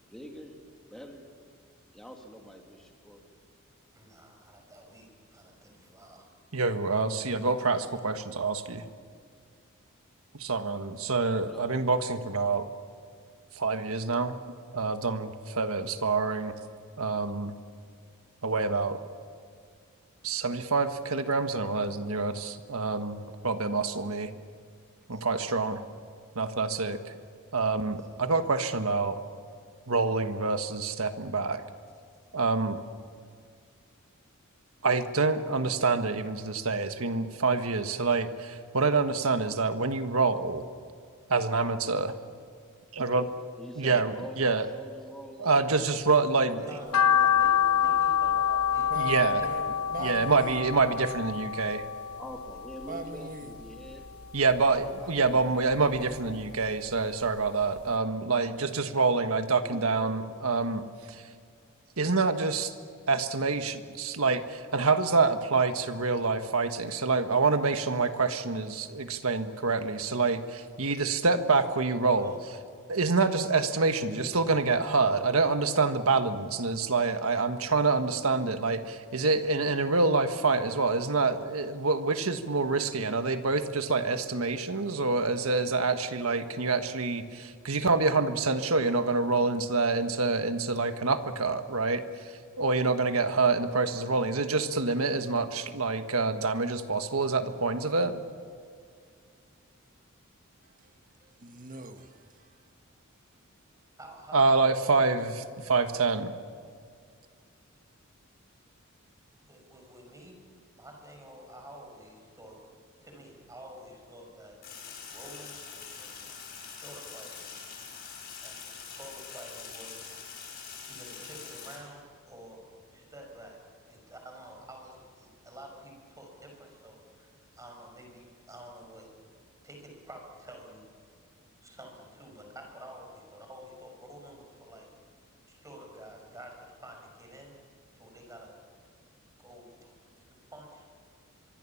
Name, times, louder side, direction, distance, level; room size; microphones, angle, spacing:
voice 1, 0.1-0.6 0.9-1.3 1.9-3.2 11.3-11.7 43.6-45.8 46.5-48.4 52.2-54.1 55.0-55.4 59.6-60.2, equal, ahead, 2.6 m, -46 dB
voice 2, 3.9-6.3 13.8-13.9 25.1-25.2 46.6-50.2 71.6-71.8 72.1-72.4 103.9-105.2 109.4-110.4 110.7-112.6 113.0-114.6 115.1-116.1 116.6-117.5 118.4-120.1 120.8-122.6 122.9-123.6 123.9-129.1 129.6-130.8 131.6-134.9 135.5-137.5 137.9-138.5 139.4-140.9, right 1 dB, 15° right, 6.0 m, -49 dB
voice 3, 6.5-8.9 10.3-12.7 13.6-14.4 14.7-16.6 17.0-17.5 18.4-19.0 20.2-24.3 25.1-25.8 26.3-27.1 27.5-29.2 29.9-31.6 32.3-32.8 34.8-40.6 41.3-42.1 42.9-43.3 43.8-44.7 45.4-46.6 49.0-49.4 50.0-51.8 54.3-61.2 62.0-62.7 63.1-72.3 72.9-98.2 104.3-105.3 105.6-106.3, right 4 dB, 80° right, 1.5 m, -27 dB
sound 1, 46.9-53.2 53.6-54.8 55.1-56.5 56.9-57.0 57.5-57.6 57.8-57.9, left 8 dB, 85° left, 1.3 m, -27 dB
voice 4, 48.7-50.6 52.9-53.5 100.6-102.7, right 3 dB, 40° right, 1.6 m, -42 dB
Sink (filling or washing), 114.6-121.8, left 6 dB, 50° left, 7.2 m, -44 dB
24.0 x 24.0 x 7.2 m
head